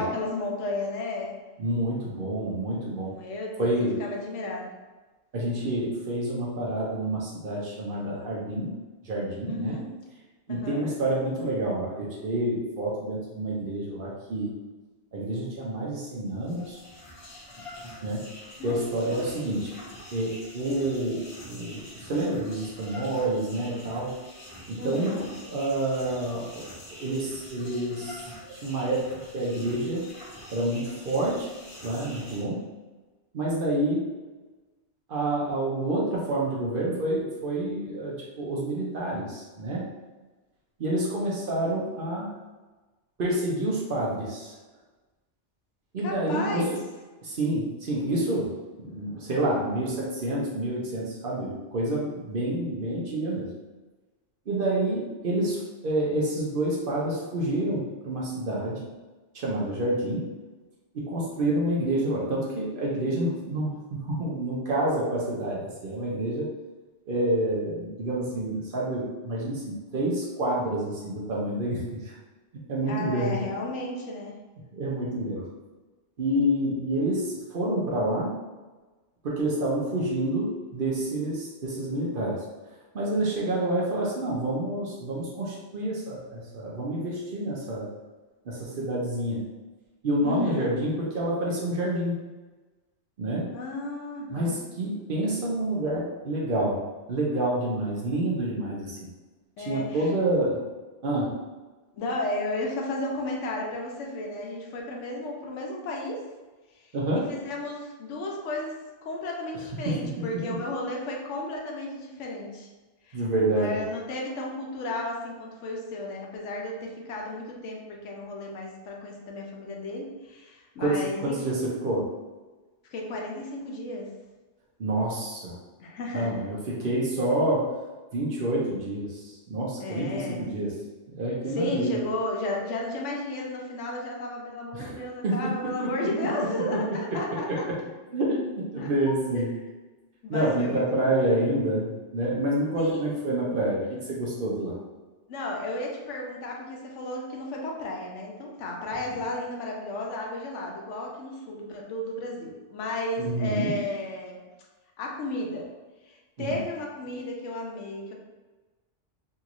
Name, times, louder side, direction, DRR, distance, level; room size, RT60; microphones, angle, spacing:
voice 1, 0.0-1.3 3.0-4.7 9.4-9.9 10.5-10.8 18.6-19.4 24.8-25.3 46.0-46.8 72.9-74.3 90.2-90.7 93.5-94.6 99.6-100.1 101.9-106.2 106.8-108.7 109.0-112.7 113.1-121.4 122.9-124.1 125.8-126.3 129.8-130.4 131.6-137.7 138.8-139.4 140.2-140.8 141.1-141.2 142.8-143.1 145.3-154.4 155.0-155.7 156.1-158.1, left 2 dB, 85° left, 0 dB, 0.9 m, -33 dB
voice 2, 1.6-3.1 3.6-4.0 5.3-8.7 9.0-9.8 10.5-14.5 15.1-16.8 18.0-18.2 18.6-19.7 20.1-24.1 24.7-25.2 25.5-26.6 27.0-28.3 28.5-29.1 29.3-30.0 30.5-31.5 31.8-32.6 33.3-34.0 35.1-39.8 40.8-42.3 43.2-44.5 45.9-46.7 47.2-53.5 54.5-58.9 59.3-60.2 60.9-66.5 67.1-72.1 72.7-73.4 74.7-75.4 76.2-78.3 79.2-82.4 82.9-87.9 88.4-89.4 90.0-92.2 93.2-93.5 94.3-96.8 97.1-99.0 99.6-100.6 101.0-101.3 106.9-107.3 109.8-110.6 113.1-113.8 120.8-122.1 124.8-125.5 126.1-127.7 128.1-130.8 131.2-132.0 134.7-135.0 135.2-135.5 135.8-136.8 137.1-137.2 137.5-137.8 138.1-139.5 140.3-144.8 153.2-153.7 156.4-156.5, right 1 dB, 55° right, -4 dB, 0.8 m, -28 dB
sound 1, 16.3-32.4, left 1 dB, 35° left, 0.6 m, -46 dB
3.0 x 2.7 x 2.5 m, 1.2 s
omnidirectional pair, 1.2 m